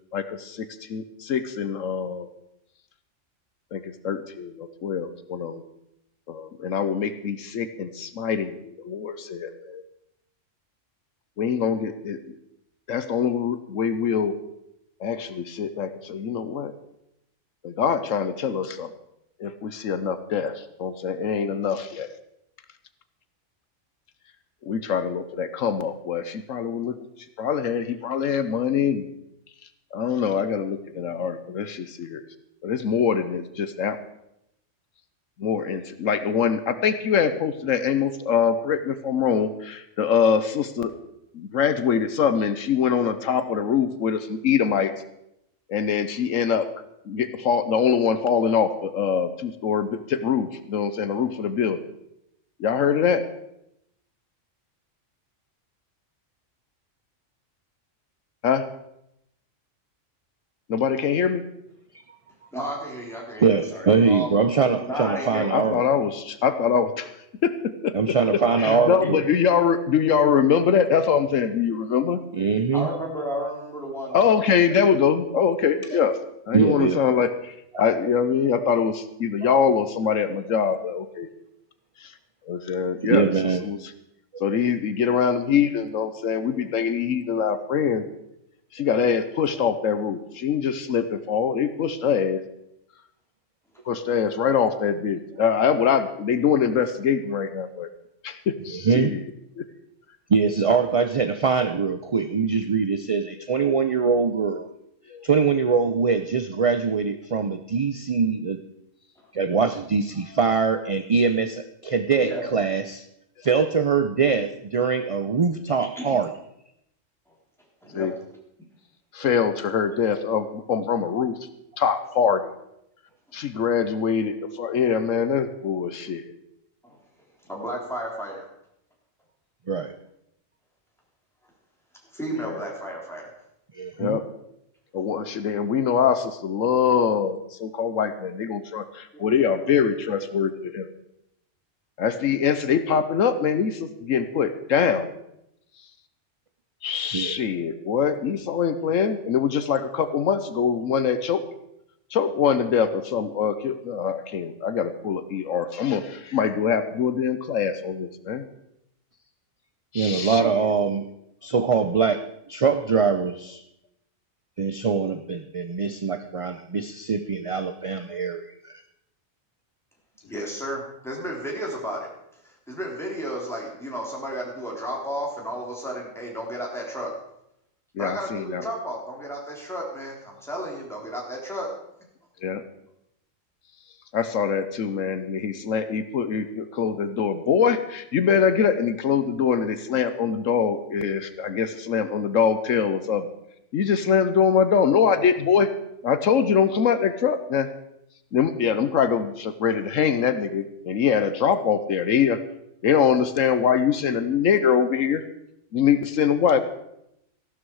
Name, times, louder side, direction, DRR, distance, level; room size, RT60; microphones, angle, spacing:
voice 1, 0.1-2.3 3.7-5.6 6.3-9.8 11.4-12.3 12.9-14.3 15.0-16.7 17.6-18.9 19.4-22.1 24.6-27.0 27.4-29.1 29.9-32.2 32.6-34.0 35.4-40.9 41.3-44.9 45.7-46.7 47.1-51.8 52.6-53.2 58.4-58.6 60.7-61.4 65.3-67.1 67.4-67.9 68.3-72.2 74.1-76.2 76.5-81.3 82.0-82.1 82.5-83.3 83.6-83.8 84.4-88.0 88.7-92.4 93.9-97.9 98.2-99.2 99.6-99.7 105.1-105.3 117.9-118.1 119.1-121.3 121.8-122.5 123.3-126.2 132.3-132.6 134.0-134.2 134.9-140.9 142.0-145.1 146.8-151.4 152.1-158.4 159.9-160.7 170.3-170.4 177.9-178.7 182.4-182.6 184.1-193.3 193.7-195.7 196.0-197.7 198.3-202.4 202.8-205.2 205.7-206.6, left 7 dB, 80° left, 11 dB, 1.2 m, -23 dB
voice 2, 62.5-64.4 64.8-65.8 68.6-69.4 72.7-74.4 74.8-74.9 86.6-86.7 112.2-112.4 115.7-116.2 117.8-118.1 126.8-127.0 127.5-128.5 132.1-133.3 139.1-139.7 170.2-172.1 172.4-177.1 178.0-181.7, equal, ahead, -2 dB, 3.8 m, -33 dB
voice 3, 63.4-65.8 67.9-69.2 72.3-72.9 74.2-74.3 76.5-77.1 78.6-78.7 79.5-79.6 83.0-83.7 85.0-85.6 88.9-89.0 94.0-94.1 98.8-99.1 100.3-104.7 105.2-108.6 109.3-113.0 113.4-116.3 119.2-119.3 129.7-129.9 133.7-134.2 147.1-147.4 159.9-161.0 161.4-163.6 164.6-168.8, right 5 dB, 45° right, 8 dB, 0.4 m, -23 dB
14.5 x 12.0 x 4.8 m, 0.79 s
omnidirectional pair, 1.4 m